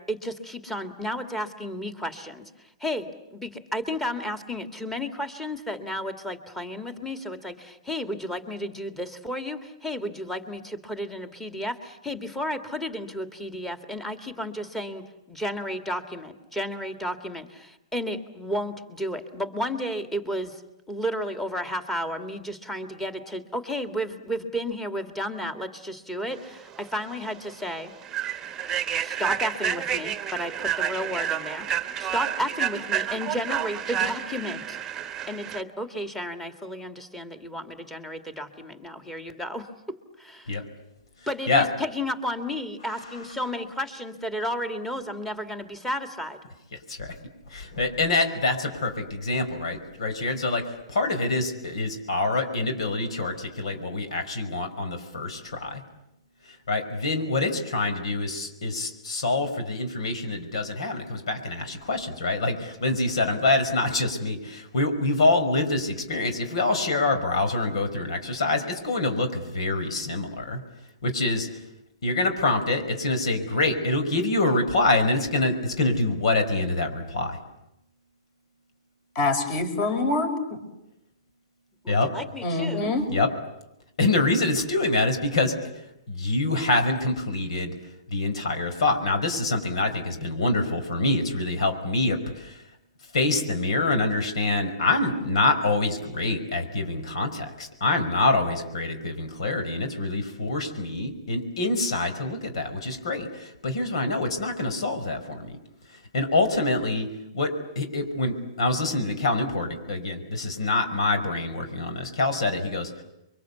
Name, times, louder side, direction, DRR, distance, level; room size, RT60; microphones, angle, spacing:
voice 1, 0.0-20.6 20.9-27.9 28.2-28.4 29.0-31.7 32.0-34.9 35.3-40.6 41.3-46.4 81.8-82.9, equal, 5° left, 7 dB, 1.8 m, -33 dB
Human voice / Train, 26.7-26.9 27.3-27.5 28.0-35.6, right 9 dB, 15° right, 1.1 m, -30 dB
voice 2, 42.9-43.3 46.7-47.2 47.5-55.8 56.5-70.6 71.0-71.5 72.0-77.4 81.9-82.1 83.1-83.3 84.0-87.7 88.1-92.6 93.1-105.6 105.9-107.1 107.3-113.0, left 2 dB, 80° left, 8 dB, 5.3 m, -26 dB
voice 3, 79.2-80.6 82.4-83.0, left 2 dB, 35° left, 7 dB, 5.7 m, -25 dB
29.5 x 23.5 x 8.3 m, 0.85 s
hypercardioid pair, 155°, 3 cm